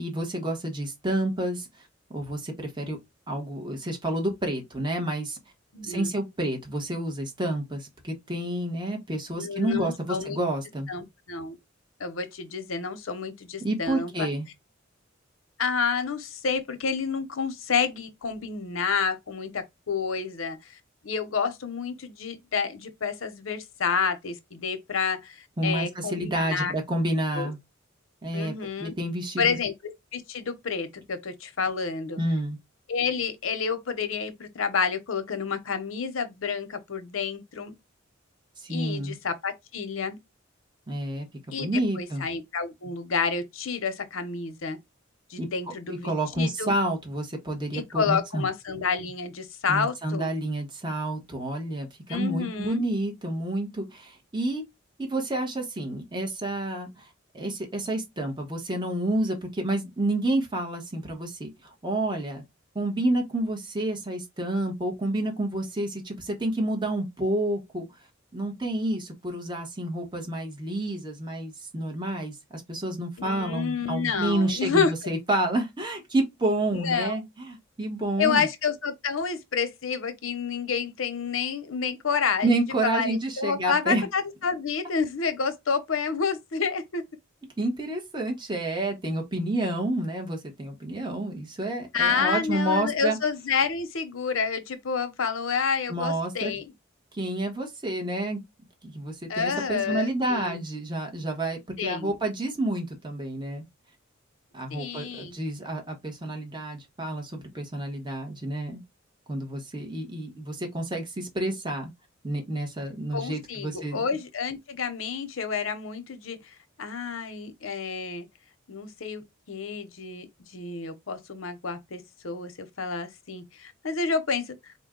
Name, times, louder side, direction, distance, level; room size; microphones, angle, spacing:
voice 1, 0.0-1.7 2.1-3.0 3.3-5.4 5.8-10.9 13.6-14.5 25.6-27.6 28.2-28.5 28.8-29.6 32.2-32.6 38.6-39.2 40.9-42.2 45.4-45.5 45.9-48.4 49.7-54.6 55.0-57.0 57.3-62.4 62.7-67.8 68.3-78.5 82.4-84.0 87.6-93.2 95.9-96.5 97.2-98.4 98.8-103.6 104.5-108.8 109.3-111.9 112.2-114.0, right 1 dB, 25° right, 1.1 m, -29 dB
voice 2, 5.7-6.1 9.4-10.4 10.9-11.6 12.0-14.3 15.6-20.8 21.0-26.7 27.3-27.5 28.3-28.9 29.4-29.7 30.1-32.2 32.9-37.7 38.7-40.2 41.5-41.7 42.0-44.8 45.3-46.1 46.4-46.7 47.7-50.3 52.1-52.8 73.2-74.9 76.7-77.2 78.2-82.5 82.8-87.0 91.9-96.7 99.3-100.6 101.8-102.1 104.7-105.4 113.1-118.3 118.7-122.5 122.8-124.6, left 5 dB, 85° left, 0.7 m, -29 dB
4.2 x 2.2 x 3.6 m
head